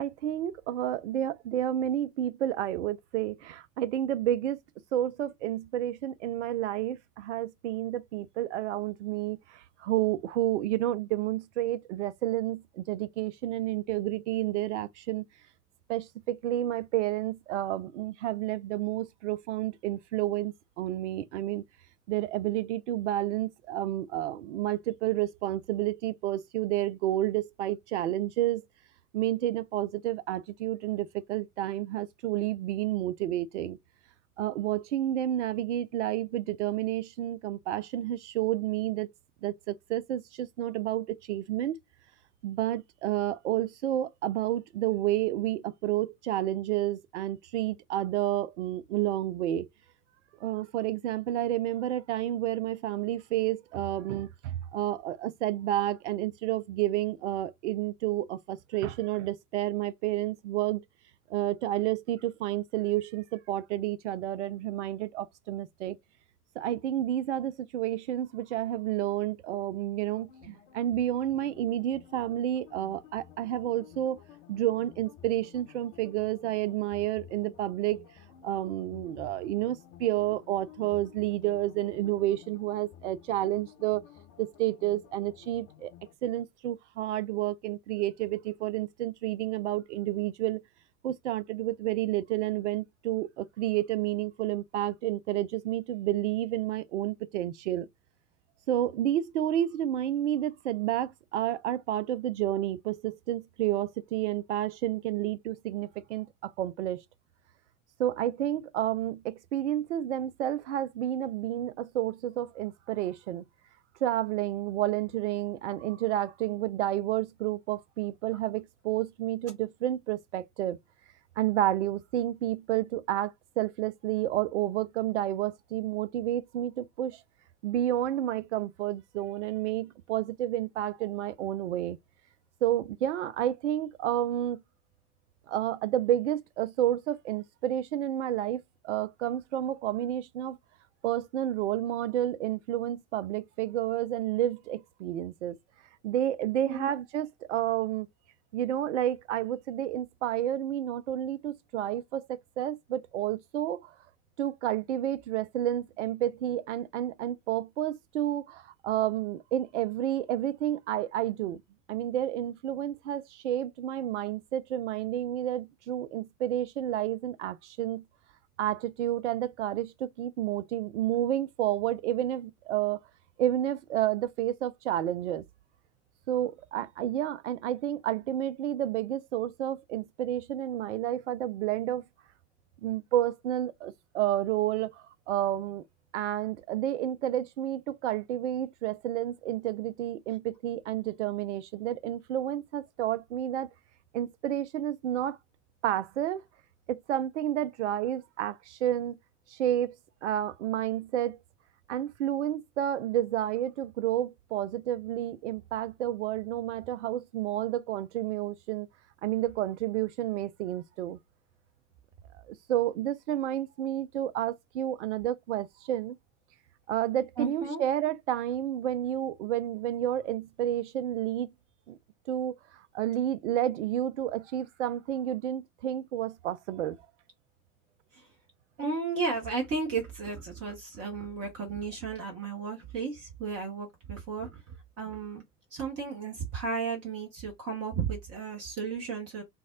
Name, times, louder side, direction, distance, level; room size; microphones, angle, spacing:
voice 1, 0.0-4.6 4.9-15.2 15.9-21.6 22.1-28.6 29.1-33.8 34.4-39.1 39.4-41.8 42.4-49.7 50.4-60.8 61.3-66.0 66.6-74.2 74.5-78.0 78.4-84.0 84.4-85.9 86.2-90.6 91.0-97.9 98.7-107.0 108.0-113.4 114.0-120.8 121.4-127.2 127.6-132.0 132.6-134.6 135.5-140.6 141.0-145.6 146.0-148.1 148.5-153.9 154.4-161.6 161.9-168.0 168.6-173.0 173.4-175.4 176.3-182.0 182.8-185.8 186.1-193.7 194.1-195.4 195.8-196.4 196.9-199.2 199.5-199.9 200.2-201.4 201.9-208.9 209.2-211.2 212.5-216.2 216.9-221.5 221.9-222.0 222.3-222.5 222.9-227.0, right 13 dB, 50° right, 0.5 m, -30 dB
sound 1, 70.2-86.1, left 9 dB, 45° left, 0.9 m, -53 dB
voice 2, 217.4-217.8 228.1-228.3 228.8-234.6 235.0-235.4 235.7-239.4, right 5 dB, 30° right, 0.9 m, -34 dB
3.4 x 2.1 x 3.5 m
figure-of-eight pair, 80°, 46 cm